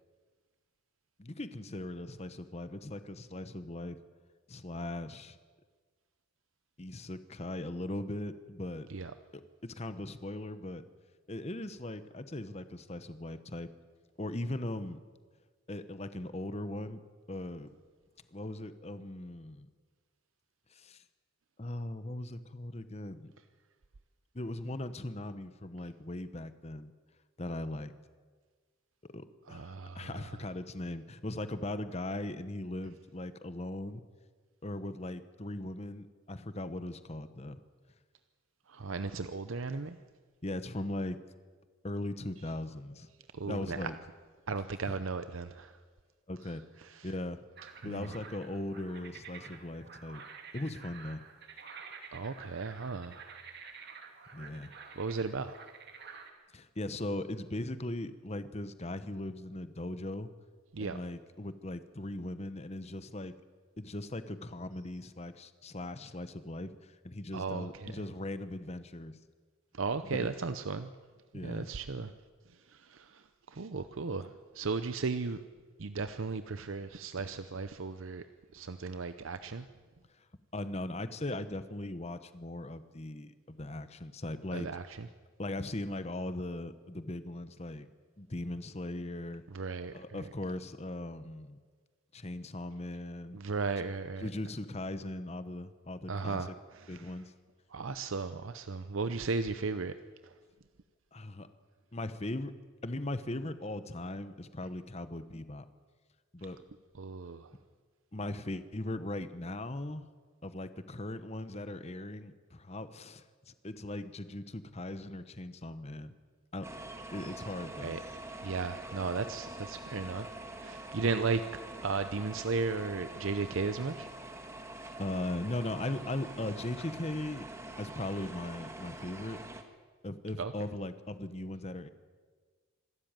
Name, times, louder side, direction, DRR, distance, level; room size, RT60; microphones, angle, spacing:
voice 1, 1.2-4.0 4.5-5.4 6.8-8.9 9.3-10.8 11.3-13.7 14.2-15.0 15.7-17.0 17.3-17.7 18.3-19.7 20.7-21.0 21.6-23.3 24.3-26.9 27.4-27.9 29.0-34.0 34.6-37.6 40.4-41.2 41.8-43.1 43.5-43.9 44.8-45.0 46.3-46.6 47.0-47.4 47.8-50.2 50.5-51.2 54.3-54.7 56.5-60.3 60.8-63.3 63.8-69.2 70.2-70.3 71.3-71.7 80.1-80.2 80.5-84.7 85.4-87.9 88.2-89.4 89.9-91.6 92.1-93.4 94.2-96.5 96.9-97.3 101.1-101.5 101.9-102.5 102.8-105.7 106.3-106.6 108.1-110.0 110.4-116.1 116.5-116.8 117.1-118.0 124.7-127.5 127.8-129.4 130.0-131.9, left 1 dB, 30° left, 12 dB, 1.0 m, -39 dB
voice 2, 29.5-30.3 38.7-40.0 43.3-43.8 44.5-45.8 46.9-47.1 47.8-48.1 52.1-53.2 55.0-55.6 60.7-61.0 67.3-67.9 69.7-70.9 71.4-72.1 72.7-75.4 75.8-78.2 78.5-79.6 84.5-85.1 89.5-90.2 93.3-94.3 96.1-97.1 97.7-99.9 100.2-100.3 107.0-107.5 117.8-118.0 118.4-120.3 120.6-121.4 121.8-124.1 130.4-130.5, right 4 dB, 70° right, 11 dB, 0.7 m, -35 dB
sound 1, 47.6-56.3, right 5 dB, 50° right, 2.4 m, -50 dB
sound 2, 116.6-129.6, right 1 dB, 15° right, 1.5 m, -45 dB
26.0 x 13.0 x 9.0 m, 1.5 s
head